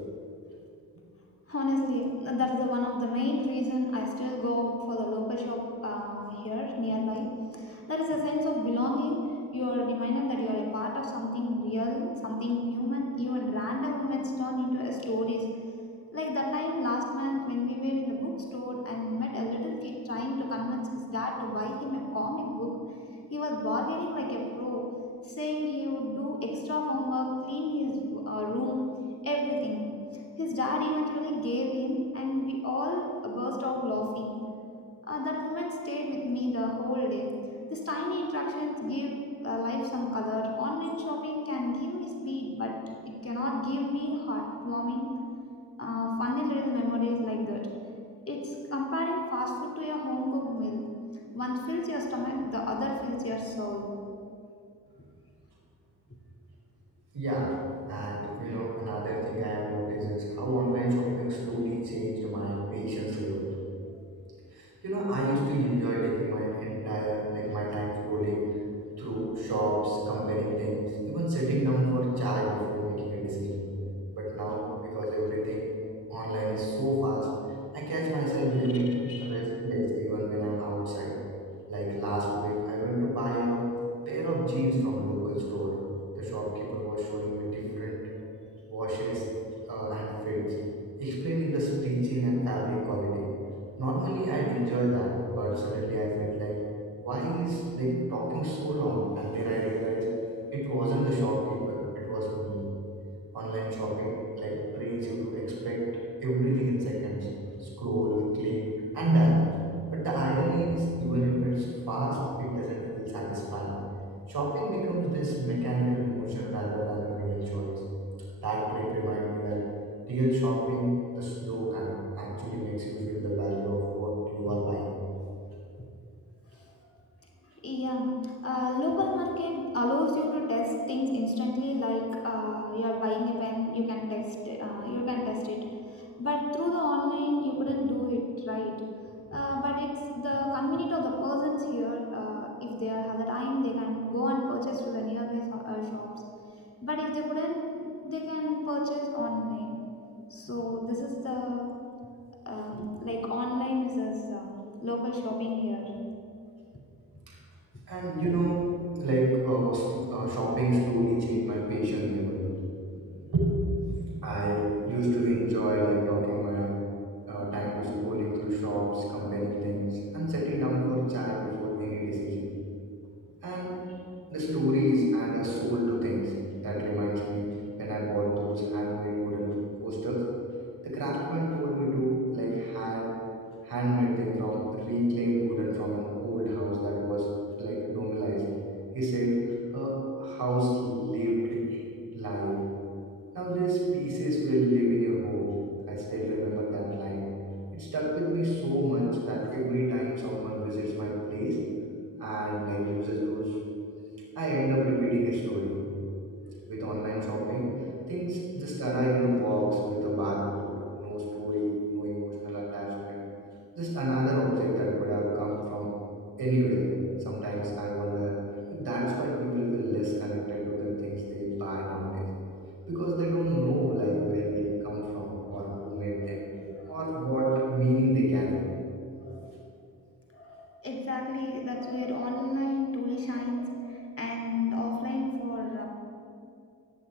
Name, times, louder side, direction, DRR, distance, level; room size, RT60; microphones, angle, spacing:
voice 1, 1.5-15.5 16.1-22.7 23.3-24.9 25.3-28.8 29.2-29.9 30.4-34.3 35.1-37.3 37.7-42.8 43.0-45.2 45.8-47.7 48.3-50.8 51.3-53.9 67.8-67.9 78.7-79.4 100.4-100.5 127.6-135.6 135.9-138.8 139.3-146.1 146.8-149.8 150.3-151.8 152.5-155.9 162.9-163.3 163.9-164.3 224.0-224.2 225.4-226.0 226.8-227.0 229.2-229.5 230.3-235.9, left 1 dB, 35° left, 1 dB, 3.1 m, -31 dB
voice 2, 57.1-57.6 57.9-63.5 64.5-68.4 69.0-73.6 74.1-75.7 76.1-77.3 77.7-81.1 81.7-83.7 84.1-85.8 86.1-88.0 88.7-89.2 89.6-90.6 91.0-93.3 93.8-96.6 97.0-100.1 100.5-102.7 103.3-105.8 106.2-107.3 107.6-108.7 108.9-109.6 109.9-113.7 114.3-117.8 118.4-119.6 120.1-124.9 157.3-157.4 157.9-158.7 159.0-162.4 163.3-163.6 164.2-166.7 167.3-172.5 173.4-173.7 174.3-176.3 176.6-179.6 179.8-180.2 180.8-183.1 183.6-187.3 187.6-188.4 188.9-191.8 192.1-192.6 193.3-195.5 195.9-197.3 197.7-201.6 202.2-203.6 204.3-205.8 206.7-213.2 213.7-215.9 216.4-218.4 218.7-222.2 222.9-226.4 226.9-228.6 229.2-229.6, right 1 dB, 80° right, -3 dB, 4.9 m, -29 dB
16.5 x 7.3 x 9.9 m, 2.5 s
cardioid pair, 55°, 37 cm